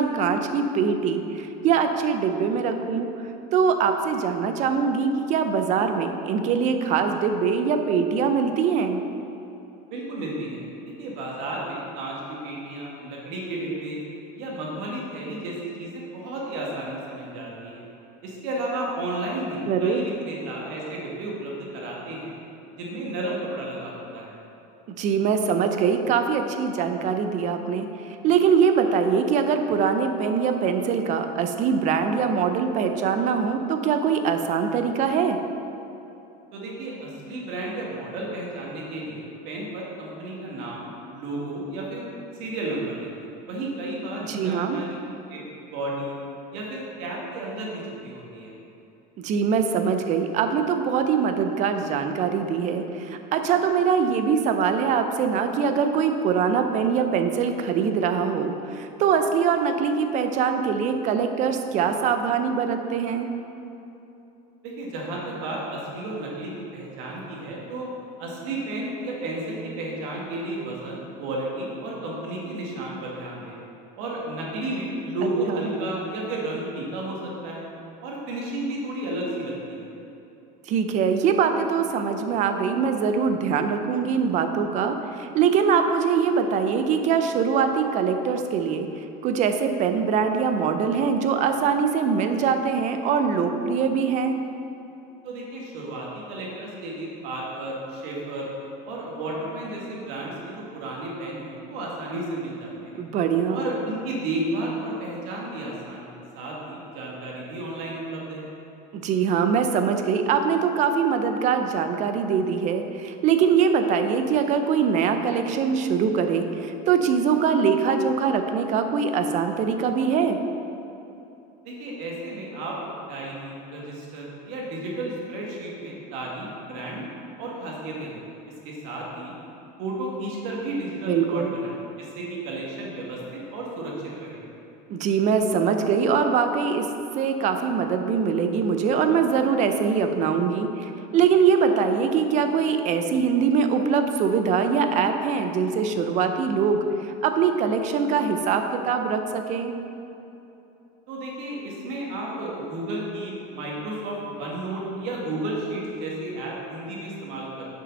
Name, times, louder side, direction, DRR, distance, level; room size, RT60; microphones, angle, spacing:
voice 1, 0.0-3.1 3.5-9.0 19.7-20.0 24.9-35.4 44.3-44.8 49.2-63.3 75.5-75.7 80.7-88.9 89.2-94.4 102.9-103.6 108.9-120.4 131.1-131.5 134.9-136.9 137.2-149.7, right 6 dB, 35° right, 7 dB, 0.5 m, -23 dB
voice 2, 9.9-10.7 11.0-14.0 14.4-17.8 18.2-22.4 22.8-24.3 36.5-40.8 41.1-42.0 42.4-45.0 45.3-45.4 45.7-46.2 46.5-48.5 64.6-67.9 68.2-73.6 74.0-77.7 78.0-79.9 95.2-98.5 98.8-103.0 103.5-108.5 121.7-127.1 127.4-128.2 128.6-129.3 129.8-134.4 151.1-157.7, right 2 dB, 70° right, -3 dB, 1.7 m, -32 dB
6.3 x 5.3 x 5.3 m, 2.9 s
cardioid pair, 155°, 21 cm